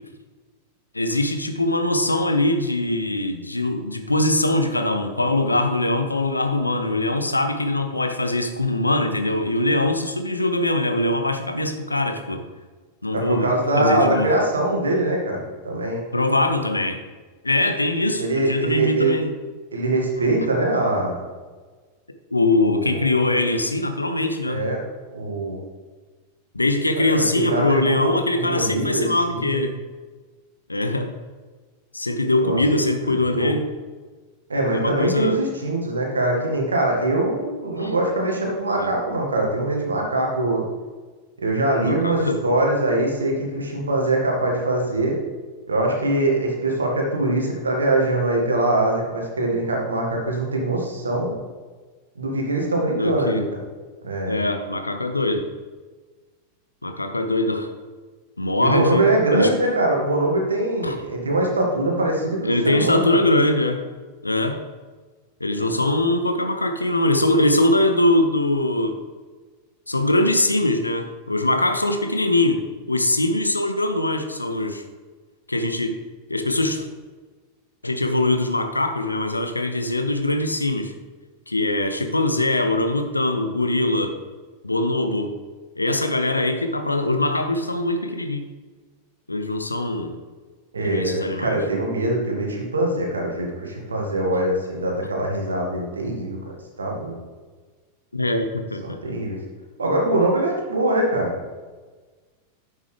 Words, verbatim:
Existe, tipo, uma noção ali de, de, de posição de cada um. Qual é o lugar do leão, qual é o lugar do humano. E o leão sabe que ele não pode fazer isso com o humano, entendeu? E o leão se subjuga mesmo, né? O leão abaixa a cabeça pro cara, tipo, não É por vou causa fazer da, da tipo. criação dele, né, cara? Também. Provável também. É, tem isso. Ele, Gene- ele, Vem ele, também. ele respeita, né, a, O, quem o, criou ele assim, naturalmente, né? é, o, Desde que é criancinha, aquele o leão, animal, aquele os cara sempre vai ser mamíferos, maior do que assim. ele. É, sempre deu comida, Nossa, sempre muito cuidou dele. louco. É, É mas também tem os bagunça. instintos, né, cara? Que nem, cara, eu não gosto de ficar mexendo com macaco, não, cara. Eu tenho medo de macaco. Eu já li algumas histórias aí, sei que, que o chimpanzé é capaz de fazer. Eu acho que esse pessoal que é turista, que tá viajando aí pela Ásia, começa a querer brincar com macaco, eles não têm noção do que, que eles estão Do brincando ali, que. cara. É. É, macaco é doido. Macaco é doidão. E o bonobo ele Morde. é grande, né, cara? O bonobo ele tem, ele tem uma estatura parecida com o Ele ser tem humano, estatura cara. grande, é. É. Eles não são qualquer macaquinho, não. Eles são, eles são da- do, do- São grandes símios, né? Os macacos são os pequenininhos. Os símios são os grandões, que são os. Que a gente. que As pessoas. A gente evoluiu dos macacos, né? Mas elas querem dizer dos grandes símios. Que é chimpanzé, orangotango, gorila, bonobo. Essa galera aí que tá falando. Os macacos são muito pequenininhos. Eles não são esses É, cara, eu animais. tenho medo, tenho medo de chimpanzé, cara. Do jeito que o chimpanzé olha assim, dá até aquela risada dele terrível, cara. Você tá louco. É, Eles são terríveis. Agora o bonobo ele é de boa, né, cara?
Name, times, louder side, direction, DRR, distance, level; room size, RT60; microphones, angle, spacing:
voice 1, 0.9-12.4 13.0-14.3 16.1-17.0 17.4-19.4 22.3-24.6 26.5-29.8 30.7-31.1 31.9-33.7 34.7-35.4 37.8-37.9 38.8-38.9 41.8-42.4 53.0-53.5 54.3-55.5 56.8-57.7 58.4-59.1 59.3-59.5 60.8-60.9 62.4-63.8 64.2-64.6 65.4-68.9 69.9-74.8 75.5-76.0 76.3-76.9 77.8-80.9 81.5-84.2 84.6-85.4 85.8-88.4 89.3-90.1 90.8-91.6 98.1-99.1, left 1 dB, 85° left, 7 dB, 0.8 m, -22 dB
voice 2, 13.1-16.0 18.2-19.1 19.7-21.2 22.6-23.0 24.4-24.8 25.1-25.6 27.0-29.6 32.4-32.6 33.1-33.5 34.5-40.6 41.4-45.2 45.7-51.4 52.2-53.4 54.0-54.4 58.6-63.2 65.6-65.8 90.7-96.4 96.8-97.2 98.8-99.4 99.8-101.4, right 2 dB, 75° right, 0 dB, 1.9 m, -23 dB
10.0 x 7.3 x 3.4 m, 1.4 s
figure-of-eight pair, 90°, 0 cm